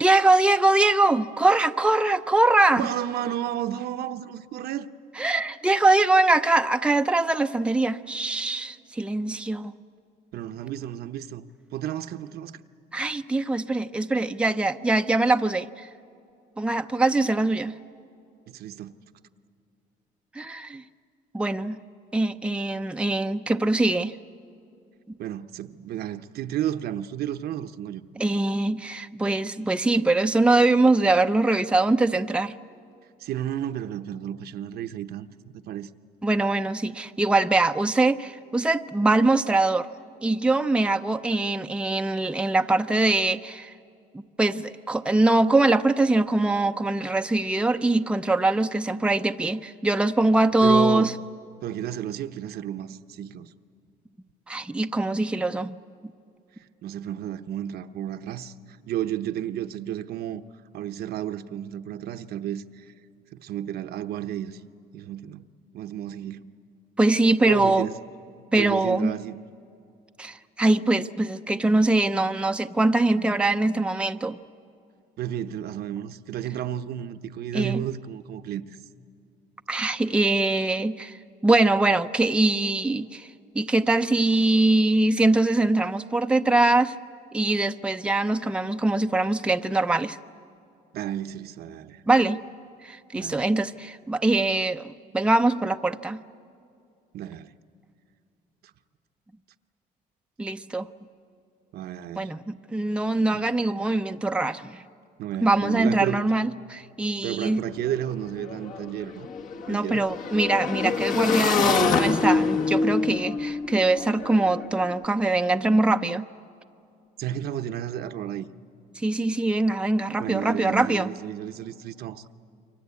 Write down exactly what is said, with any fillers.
Diego, Diego, Diego, corra, corra, corra. Vamos, mano, vamos, vamos, vamos, tenemos que correr. Diego, Diego, venga acá, acá detrás de la estantería. Shh, silencio. Pero nos han visto, nos han visto. Ponte la máscara, ponte la máscara. Ay, Diego, espere, espere, ya, ya, ya, ya me la puse. Ponga, póngase usted la suya. Listo, listo. Bueno, eh, eh, eh, ¿qué prosigue? Bueno, se, venga, tú tienes los planos, tú tienes los planos o los tengo yo. Eh, pues, pues sí, pero esto no debimos de haberlo revisado antes de entrar. Sí, no, no, no, pero, pero, pero lo para echar una revisadita antes, ¿no te parece? Bueno, bueno, sí. Igual, vea, usted, usted va al mostrador y yo me hago en, en, en la parte de, pues, co- no como en la puerta, sino como, como en el recibidor y controlo a los que estén por ahí de pie. Yo los pongo a todos. Pero, pero ¿quiere hacerlo así o quiere hacerlo más sigiloso? Ay, ¿y cómo sigiloso? No sé, podemos tratar cómo entrar por atrás. Yo, yo, yo, tengo, yo, sé- yo sé cómo abrir cerraduras, podemos entrar por atrás y tal vez se someter al, al guardia y así. Y eso entiendo. Más modo sigilo. Pues sí, O si pero, quieres, pero prefieres entrar así. Ay, pues, pues es que yo no sé, no, no sé cuánta gente habrá en este momento. Pues bien, te- asomémonos. ¿Qué tal si entramos un momentico y Eh, hacemos como, como clientes? ay, eh, bueno, bueno, ¿qué, y, ¿y qué tal si, si entonces entramos por detrás y después ya nos cambiamos como si fuéramos clientes normales? Dale, listo, listo, dale, dale. ¿Vale? Listo, Dale, entonces, va- eh, venga, vamos por la puerta. dale, dale. Listo. Vale, a ver. Bueno, no, no haga ningún movimiento raro. No, ya, Vamos a no, entrar pero, normal pero por, aquí- por y... aquí desde lejos no se ve tan, tan lleno, ¿no? No, ¿Prefieres? pero mira, mira que el guardia no, no está. Yo creo que, que debe estar como tomando un café. Venga, entremos rápido. ¿Será que entramos de una vez a robar ahí? Sí, sí, sí, venga, venga, rápido, Bueno, dale, rápido, dale, dale, rápido. listo, listo, listo, listo, listo, vamos.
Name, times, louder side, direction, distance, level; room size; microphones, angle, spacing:
voice 1, 0.0-2.9 5.2-9.7 12.9-15.9 16.6-17.7 20.4-20.8 21.3-21.8 22.1-24.1 28.2-32.6 36.2-39.9 40.2-43.7 44.4-51.1 54.5-55.8 67.0-67.9 68.5-69.1 70.2-74.4 77.5-77.8 79.7-81.2 81.4-83.3 83.5-86.9 87.3-90.2 92.1-92.4 92.8-96.2 100.4-100.9 102.2-104.8 105.4-107.6 109.7-116.2 119.0-121.1, right 2 dB, 5° right, 0.7 m, -22 dB
voice 2, 2.8-4.9 10.3-11.4 11.7-12.6 18.5-18.9 25.2-28.0 33.2-35.3 35.7-35.9 50.6-51.1 51.6-53.5 56.6-60.4 60.7-62.9 63.3-64.6 64.9-65.4 65.7-66.5 67.4-67.9 68.5-69.4 75.2-78.7 90.9-92.0 93.2-93.5 97.1-97.5 101.7-102.3 105.2-106.2 107.2-109.3 109.7-110.0 117.2-118.5 120.2-122.3, right 11 dB, 70° right, 1.0 m, -32 dB
Motorcycle / Engine, 107.4-107.5 107.8-114.9, left 4 dB, 50° left, 1.8 m, -26 dB
28.5 x 24.0 x 8.5 m
cardioid pair, 110°, 17 cm